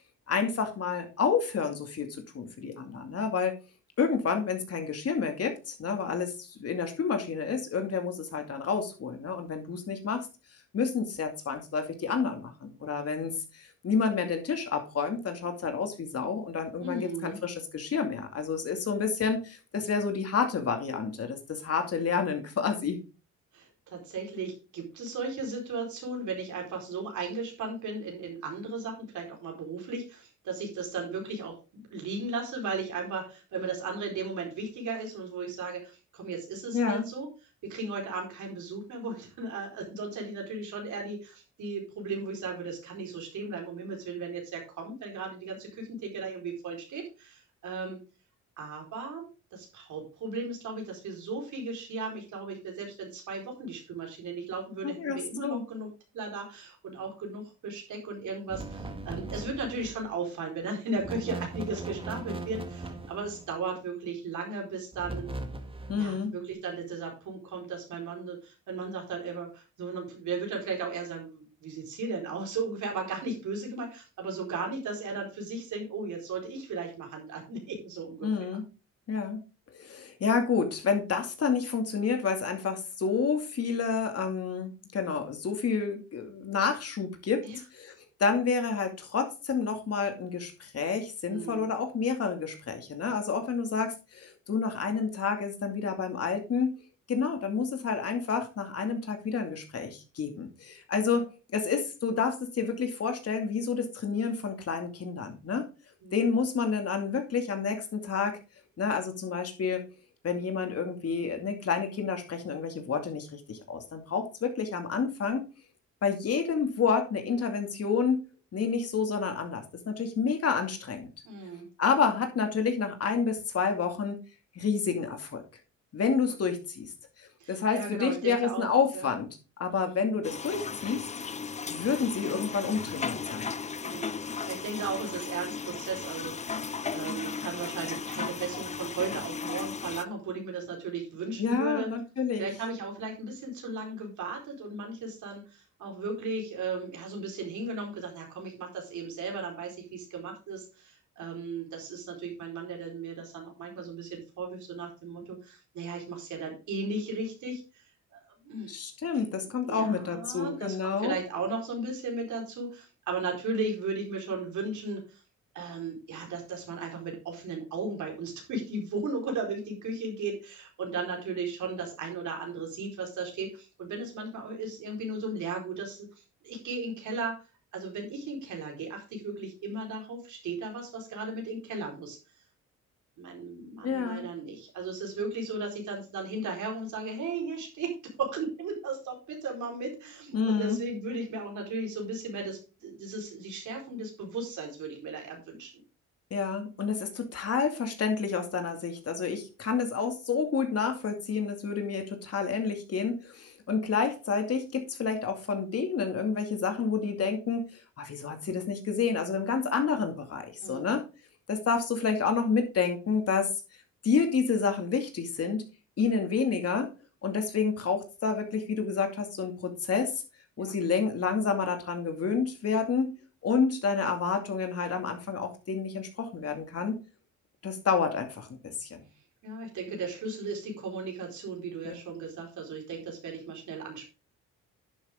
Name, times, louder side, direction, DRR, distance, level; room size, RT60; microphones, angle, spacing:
voice 1, 0.3-3.6 4.0-10.3 10.7-23.0 36.7-37.1 54.8-55.6 65.9-66.4 78.2-78.7 79.1-79.4 79.7-87.5 87.7-87.9 88.2-96.7 97.1-101.2 101.5-105.7 106.1-108.4 108.8-109.8 110.2-115.4 116.0-121.1 121.8-124.2 124.5-125.4 125.9-126.9 127.2-129.3 129.6-131.1 131.7-133.5 141.4-142.5 158.7-161.2 183.8-184.2 190.3-190.8 196.3-211.0 211.5-213.5 214.0-215.6 216.0-216.9 217.2-220.2 220.6-227.0 227.6-229.1 231.8-231.9, left 5 dB, 50° left, 6 dB, 2.5 m, -29 dB
voice 2, 16.8-17.4 23.5-37.3 37.6-48.0 48.6-55.9 56.1-65.3 66.0-78.3 87.4-87.6 91.3-91.6 101.1-101.2 106.0-106.2 121.2-121.7 126.3-126.4 127.4-129.1 129.7-130.0 133.8-134.1 134.5-141.9 142.4-157.8 158.1-158.7 159.6-165.2 165.5-176.1 176.4-177.4 177.7-182.2 183.2-195.7 210.6-210.8 220.6-220.7 229.4-234.0, right 3 dB, 75° right, 1 dB, 4.6 m, -36 dB
sound 1, 58.5-60.1 60.9-63.6 64.9-66.1, right 2 dB, 20° right, 1.8 m, -39 dB
sound 2, 130.2-140.0, left 5 dB, 25° left, 0.5 m, -36 dB
11.0 x 7.6 x 3.7 m, 0.31 s
cardioid pair, 90°, 30 cm